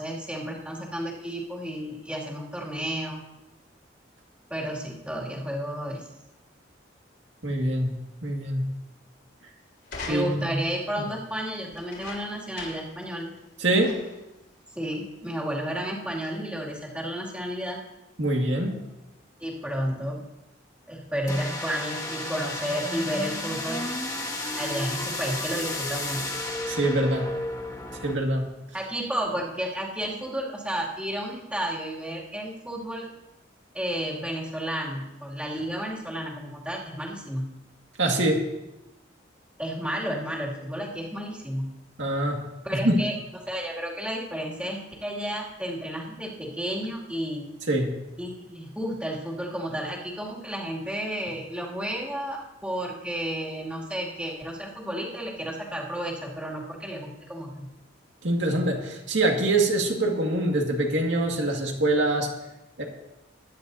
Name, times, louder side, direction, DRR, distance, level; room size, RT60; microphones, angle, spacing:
voice 1, 0.0-3.2 4.5-6.0 10.1-13.3 14.8-17.8 19.4-20.2 20.9-23.9 24.5-26.3 28.7-33.1 33.7-37.5 39.6-41.7 42.6-43.2 43.5-47.5 48.2-57.7, equal, 5° right, -5 dB, 2.5 m, -32 dB
voice 2, 7.4-7.9 8.2-8.6 10.1-10.6 13.6-13.9 18.2-18.8 26.7-27.3 28.0-28.4 38.0-38.4 42.0-42.4 42.8-43.0 47.7-47.9 58.2-62.3 62.8-62.9, right 1 dB, 75° right, 1 dB, 2.0 m, -24 dB
sound 1, 9.8-10.6 11.7-13.0 13.3-13.4 13.8-14.3 15.0-15.1, left 3 dB, 65° left, 3.6 m, -40 dB
sound 2, 21.3-28.2, left 2 dB, 15° left, 1.4 m, -32 dB
22.0 x 11.0 x 2.7 m, 0.95 s
head